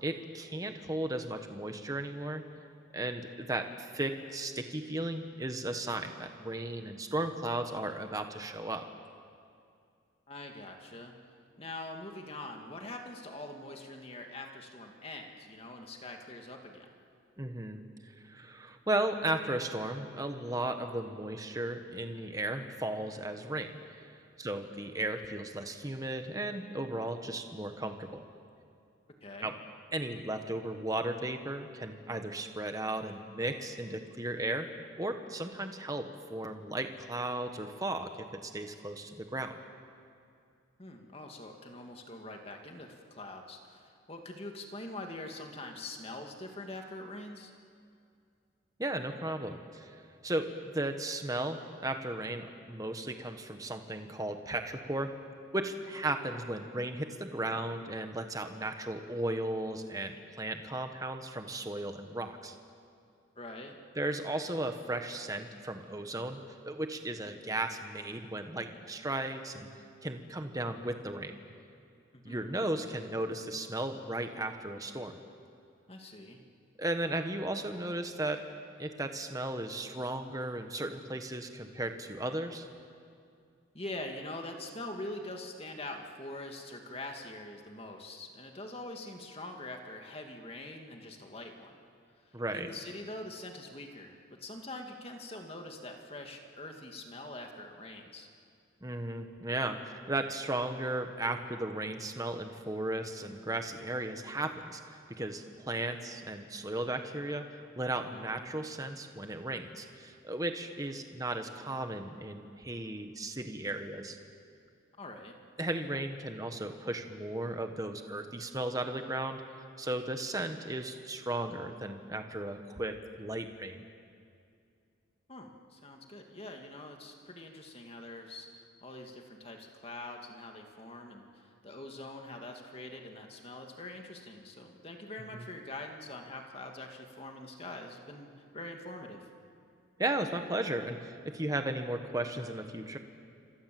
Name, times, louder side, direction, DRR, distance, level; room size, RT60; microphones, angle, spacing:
voice 1, 0.0-2.4 2.9-8.8 17.4-28.2 29.4-29.5 29.9-34.7 35.0-39.6 48.8-55.1 55.5-62.5 63.9-69.7 70.0-71.3 72.2-75.1 76.8-78.4 78.8-82.7 92.3-92.7 98.8-114.2 115.6-119.4 119.8-123.8 135.3-135.4 140.0-143.0, right 1 dB, 20° right, 6 dB, 1.4 m, -35 dB
voice 2, 10.3-11.2 11.6-16.9 29.2-29.5 40.8-47.5 63.4-63.8 72.1-72.6 75.9-76.4 83.7-91.8 92.3-98.3 115.0-115.4 125.3-139.3, left 2 dB, 30° left, 3 dB, 2.2 m, -44 dB
28.0 x 25.5 x 7.8 m, 2.4 s
head